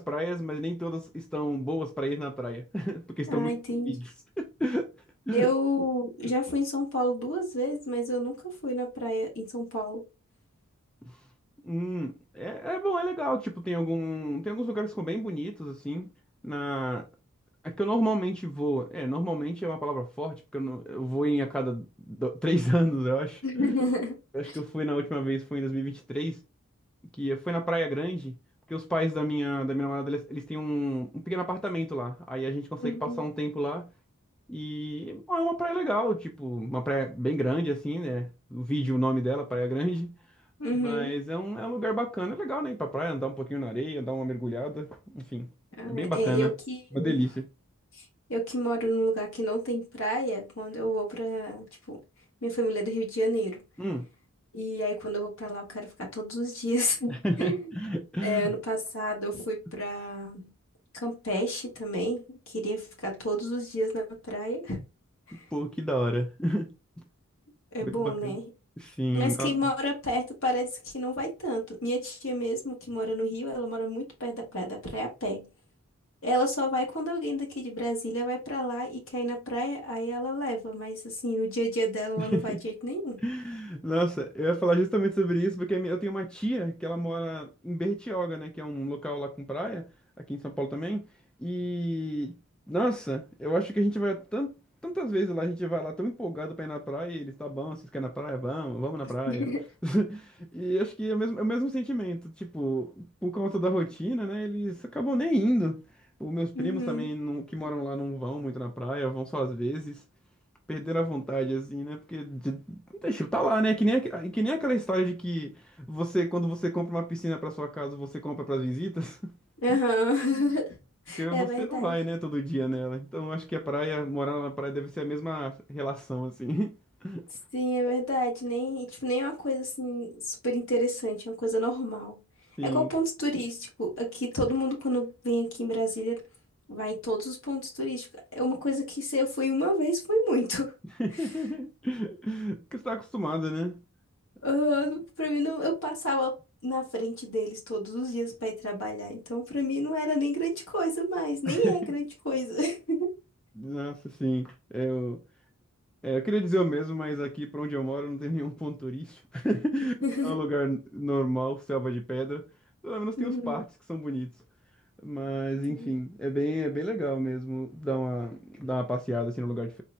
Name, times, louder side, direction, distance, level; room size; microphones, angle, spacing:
voice 1, 0.0-4.1 4.4-4.9 5.3-5.5 11.6-16.1 16.4-17.0 17.6-23.7 24.3-26.4 27.2-28.3 28.7-33.8 34.5-40.1 40.8-45.5 45.9-46.5 46.9-47.4 53.8-54.1 57.1-58.5 65.5-66.7 67.8-68.4 68.8-69.5 82.2-82.6 83.2-89.8 90.3-91.0 91.4-92.3 92.7-94.6 94.8-99.5 99.8-105.8 106.2-110.0 110.7-115.5 115.9-119.3 119.7-119.8 120.3-120.4 121.2-126.7 127.0-127.2 132.6-132.9 141.0-143.8 151.5-151.7 153.5-155.2 156.0-159.9 160.2-162.4 162.8-164.3 165.0-169.8, right 1 dB, 5° left, 0.4 m, -30 dB
voice 2, 3.3-4.0 5.3-10.0 23.4-24.2 32.8-33.2 40.6-41.1 45.8-47.1 48.3-52.0 52.4-53.6 54.5-57.1 57.4-57.7 58.2-60.5 61.0-64.8 65.3-65.4 67.7-68.5 69.1-75.5 76.2-83.2 99.3-99.6 106.5-107.1 119.6-120.7 121.1-122.0 127.5-132.2 132.6-136.2 136.7-140.7 144.4-153.1 160.0-160.4 163.2-163.6 165.7-165.9, equal, 65° left, 1.8 m, -30 dB
4.2 x 3.2 x 2.6 m
head